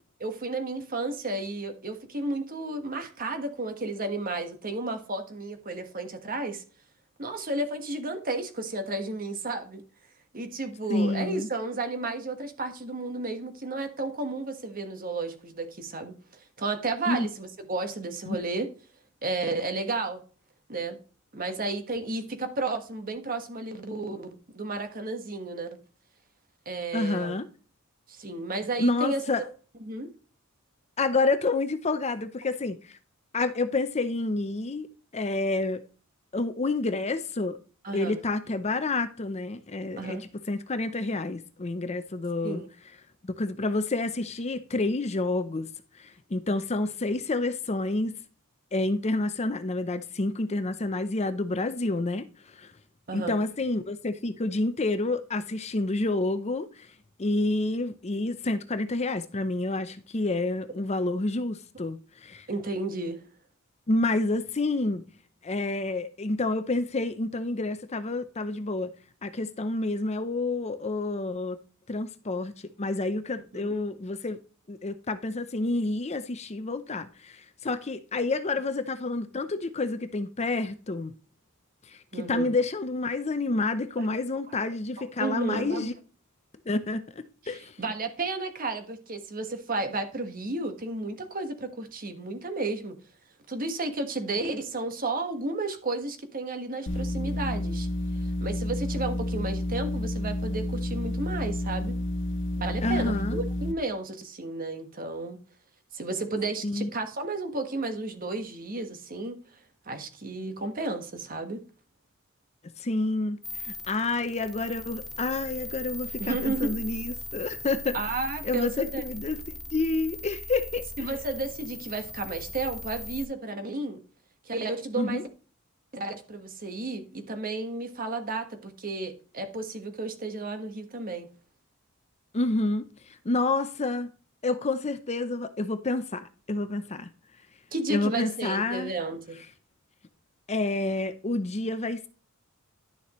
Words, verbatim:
Eu fui na minha infância e eu fiquei muito marcada com aqueles animais. Eu tenho uma foto minha com o elefante atrás. Nossa, um elefante gigantesco assim atrás de mim, sabe? E tipo, é isso, Sim. são uns animais de outras partes do mundo mesmo que não é tão comum você ver nos zoológicos daqui, sabe? Então até vale, se você gosta desse rolê, é, é legal, né? Mas aí tem. E fica próximo, bem próximo ali do, do Maracanãzinho, né? Aham. Sim, mas aí tem essa. Nossa, Uhum. agora eu tô muito empolgada, porque assim, a- eu pensei em ir, é, o, o ingresso, ele Aham, tá até barato, né? É, é aham. tipo cento e quarenta reais o ingresso do, Sim. do coisa para você assistir três jogos. Então são seis seleções é, internacionais, na verdade cinco internacionais e a do Brasil, né? Então, Aham. assim, você fica o dia inteiro assistindo o jogo e, e cento e quarenta reais. Para mim, eu acho que é um valor justo. Entendi. Mas, assim, é, então eu pensei, então o ingresso tava, tava de boa. A questão mesmo é o, o transporte. Mas aí o que eu, eu- você eu tá pensando assim, em ir assistir e voltar. Só que aí agora você tá falando tanto de coisa que tem perto que tá me Uhum. deixando mais animada e com mais vontade de ficar lá mais Uhum. dias. Vale a pena, cara, porque se você vai, vai pro Rio, tem muita coisa pra curtir, muita mesmo. Tudo isso aí que eu te dei são só algumas coisas que tem ali nas proximidades. Mas se você tiver um pouquinho mais de tempo, você vai poder curtir muito mais, sabe? Vale a pena. O Rio Aham, é imenso, assim, né? Então, se você puder sim. esticar só mais um pouquinho, mais uns dois dias, assim, acho que compensa, sabe? Sim. Ai, agora eu, ai, agora eu vou ficar pensando nisso. Ah, Eu vou pensa ter que me bem. decidir. Se você decidir que vai ficar mais tempo, avisa pra mim, que aí eu te dou mais Uhum. idade pra você ir e também me fala a data, porque é possível que eu esteja lá no Rio também. Uhum. Nossa, eu com certeza vou- eu vou pensar. Eu vou pensar. Que dia Eu que vou vai ser esse pensar. evento? É, o dia vai.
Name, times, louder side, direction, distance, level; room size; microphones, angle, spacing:
voice 1, 0.2-6.6 7.2-9.8 10.3-18.7 19.2-20.2 20.7-21.0 21.3-25.8 26.6-27.3 28.1-29.5 29.8-30.1 37.8-38.2 40.0-40.2 42.4-42.7 53.1-53.4 62.5-63.2 73.5-73.7 82.1-82.5 84.0-84.1 84.5-84.6 85.0-85.9 87.5-93.0 93.5-97.9 98.4-102.0 102.6-105.4 105.9-109.4 109.8-111.6 116.2-116.7 117.9-119.0 121.0-124.0 124.4-125.3 125.9-131.3 137.7-139.4, right 2 dB, 40° right, 1.5 m, -32 dB
voice 2, 10.9-11.5 17.1-17.3 18.3-18.4 26.9-27.5 28.8-29.4 31.0-33.0 33.3-34.9 35.1-35.8 36.3-37.6 37.9-42.6 43.2-45.7 45.9-48.1 48.7-52.7 53.1-56.9 57.2-62.5 63.9-65.0 65.4-68.9 69.2-71.6 71.9-74.4 74.7-81.1 81.9-85.9 86.7-87.8 102.8-103.4 106.6-106.9 112.8-118.0 118.4-119.4 119.7-120.8 125.0-125.2 132.3-134.1 134.4-137.1 137.9-138.9 140.5-142.1, left 2 dB, 30° left, 0.6 m, -29 dB
sound 1, 96.9-103.7, left 1 dB, 60° left, 1.3 m, -30 dB
sound 2, 113.4-123.3, left 2 dB, ahead, 1.8 m, -39 dB
11.0 x 6.9 x 3.1 m
head